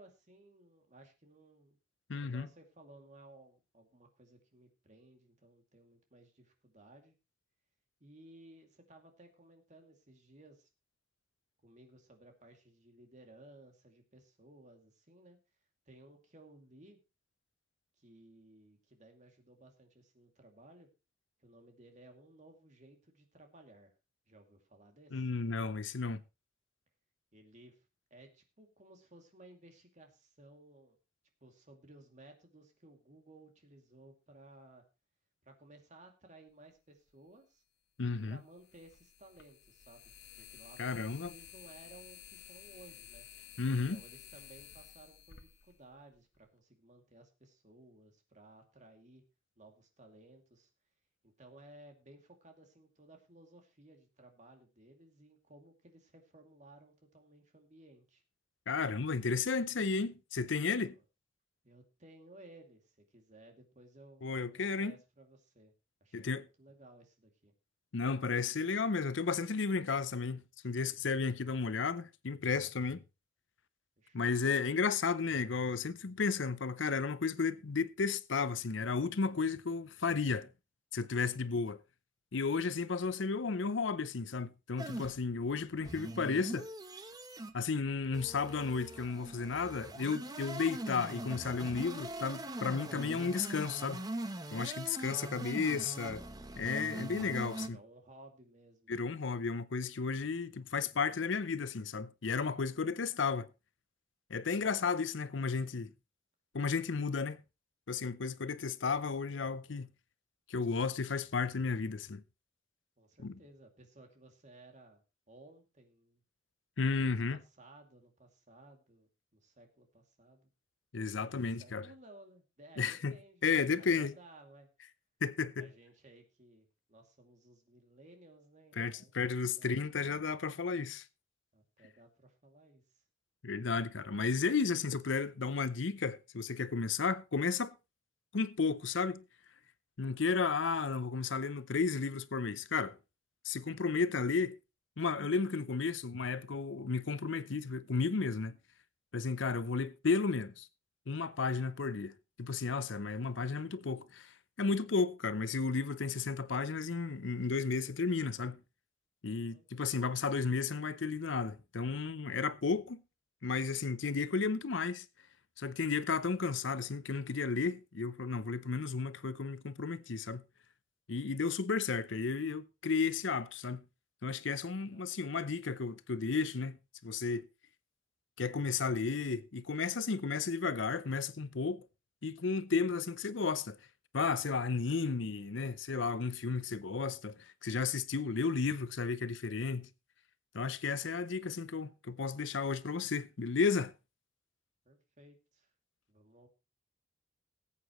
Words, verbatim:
assim, acho que não... Uhum. Como você falou, não é alguma coisa que me prende, então tenho muito mais dificuldade. E você estava até comentando esses dias comigo sobre a parte de liderança, de pessoas, assim, né? Tem um que eu li, que, que daí me ajudou bastante assim no trabalho, que o nome dele é Um Novo Jeito de Trabalhar. Já ouviu falar desse? Hum, não, esse não. Ele é tipo como se fosse uma investigação tipo, sobre os métodos que o Google utilizou para para começar a atrair mais pessoas uhum. para manter esses talentos, sabe? Porque lá Caramba. Eles não eram o que são hoje, né? Uhum. Então eles também passaram por dificuldades para conseguir manter as pessoas, para atrair novos talentos. Então é bem focado assim em toda a filosofia de trabalho deles e em como que eles reformularam totalmente o ambiente. Caramba, interessante isso aí, hein? Você tem ele? Eu tenho ele, se quiser, depois eu Pô, eu quero, hein? para você. Achei Eu tenho... muito legal esse daqui. Não, parece ser legal mesmo. Eu tenho bastante livro em casa também. Se um dia você quiser vir aqui dar uma olhada, impresso também. Fechou. Mas é, é engraçado, né? Igual eu sempre fico pensando, falo, cara, era uma coisa que eu de- detestava, assim, era a última coisa que eu faria se eu tivesse de boa. E hoje, assim, passou a ser meu, meu hobby, assim, sabe? Então, tipo assim, hoje, por incrível que pareça, assim, num, num sábado à noite que eu não vou fazer nada, eu, eu deitar e começar a ler um livro, tá, pra mim também é um descanso, sabe? Eu acho que descansa a cabeça, é, é bem legal, assim. É um hobby mesmo. Virou um hobby, é uma coisa que hoje, tipo, faz parte da minha vida, assim, sabe? E era uma coisa que eu detestava. É até engraçado isso, né? Como a gente, como a gente muda, né? Tipo assim, uma coisa que eu detestava, hoje é algo que, que eu gosto e faz parte da minha vida, assim. Com certeza. A pessoa que você era ontem, mês Uhum, passado, ano passado, no século passado. exatamente, Século cara. não, né? É, depende, É, né? Pra depende. cada, mas a gente aí que nós somos os millennials, né? Perto, Então perto dos até, trinta já dá pra falar isso. até dá pra falar isso. Verdade, cara. Mas é isso, assim, se eu puder dar uma dica, se você quer começar, começa com pouco, sabe? Não queira, ah, não, vou começar lendo três livros por mês. Cara, se comprometa a ler. Uma, eu lembro que no começo, uma época eu me comprometi tipo, comigo mesmo, né? Falei assim, cara, eu vou ler pelo menos uma página por dia. Tipo assim, nossa, mas uma página é muito pouco. É muito pouco, cara, mas se o livro tem sessenta páginas, em, em dois meses você termina, sabe? E, Uhum. tipo assim, vai passar dois meses, você não vai ter lido nada. Então, era pouco, mas, assim, tinha dia que eu lia muito mais. Só que tinha dia que eu tava tão cansado, assim, que eu não queria ler. E eu falei, não, vou ler pelo menos uma, que foi que eu me comprometi, sabe? E, e deu super certo. Aí eu, eu criei esse hábito, sabe? Então, acho que essa é, um, assim, uma dica que eu, que eu deixo, né? Se você quer começar a ler, e começa assim, começa devagar, começa com pouco, e com temas, assim, que você gosta. Tipo, ah, sei lá, anime, né? Sei lá, algum filme que você gosta, que você já assistiu, lê o livro, que você vai ver que é diferente. Então, acho que essa é a dica, assim, que eu, que eu posso deixar hoje pra você, beleza? Perfeito. Vamos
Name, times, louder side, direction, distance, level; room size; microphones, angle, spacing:
voice 1, 0.0-1.8 2.2-7.1 8.0-10.7 11.6-15.4 15.9-17.0 18.0-20.9 21.4-23.9 24.3-25.3 27.3-31.0 31.4-34.8 35.4-37.6 38.0-40.1 40.4-43.3 43.9-49.2 49.6-50.7 51.2-58.2 60.8-61.0 61.6-64.2 64.5-65.7 66.0-67.5 74.0-74.4 81.2-81.6 97.6-98.9 104.5-104.8 113.0-116.2 116.9-120.5 121.2-124.7 125.6-129.8 131.5-133.0 159.3-159.7 174.8-175.1 194.8-195.7 196.1-196.5, right 1 dB, 40° right, 2.4 m, -58 dB
voice 2, 2.1-2.5 25.1-26.2 38.0-38.4 40.8-41.3 43.6-44.0 58.7-61.0 64.2-65.0 66.1-66.4 67.9-73.0 74.1-80.5 80.9-81.8 82.3-86.7 87.5-94.0 94.5-96.2 96.6-97.8 98.9-103.5 104.3-105.9 106.5-107.4 107.9-109.9 110.5-112.2 113.2-113.4 116.8-117.4 120.9-121.9 122.8-123.2 123.4-124.1 125.2-125.7 128.8-131.0 133.4-137.7 138.3-139.2 140.0-143.0 143.4-144.5 145.0-148.6 149.1-150.7 151.1-158.6 159.2-163.0 163.4-165.1 165.6-170.4 171.1-173.8 174.2-176.8 177.0-177.5 178.4-181.8 182.2-183.8 184.1-189.9 190.5-193.9, left 4 dB, 90° left, 0.7 m, -33 dB
sound 1, 37.1-37.2 38.5-46.5, left 10 dB, 65° left, 1.2 m, -54 dB
sound 2, 84.8-97.7, right 1 dB, 20° right, 0.9 m, -42 dB
19.5 x 8.4 x 3.0 m
head